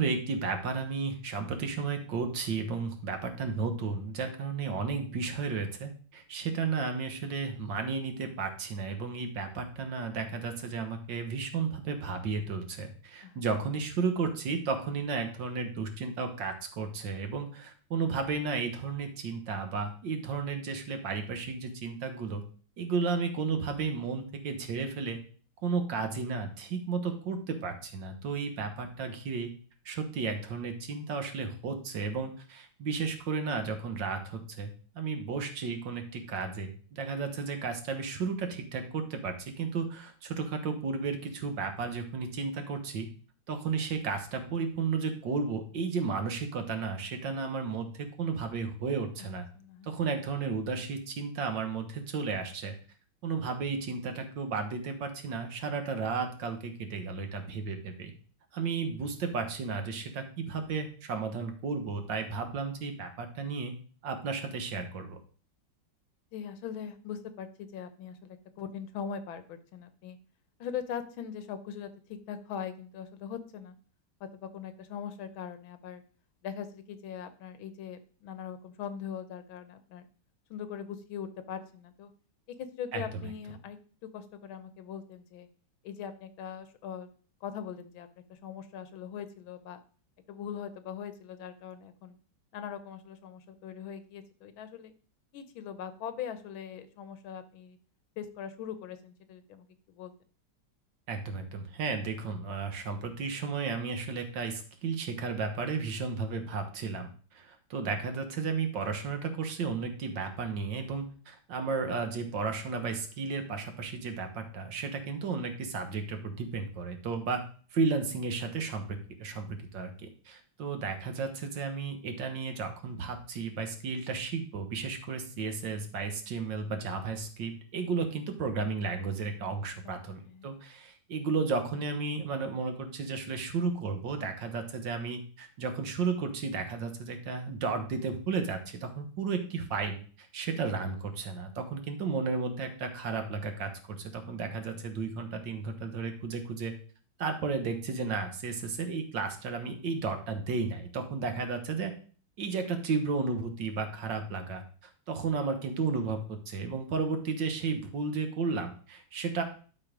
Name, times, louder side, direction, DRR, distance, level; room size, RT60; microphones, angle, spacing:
voice 1, 0.0-22.4 22.8-25.2 25.6-29.5 29.9-43.1 43.5-49.5 49.8-52.7 53.2-58.1 58.5-63.7 64.0-65.2 82.9-83.0 101.1-107.1 107.3-117.4 117.7-146.7 147.2-151.9 152.4-154.6 155.1-159.4, right 4 dB, 70° right, 6 dB, 1.9 m, -33 dB
voice 2, 49.6-49.9 66.3-70.2 70.6-73.8 74.2-76.0 76.4-80.1 80.5-82.1 82.5-83.8 84.1-85.5 85.8-87.1 87.4-89.8 90.3-92.2 92.5-94.9 95.3-97.8 98.2-100.1 129.8-130.5 140.6-140.8 141.4-141.5, left 8 dB, 85° left, 11 dB, 1.7 m, -41 dB
11.5 x 4.4 x 5.0 m, 0.41 s
omnidirectional pair, 2.1 m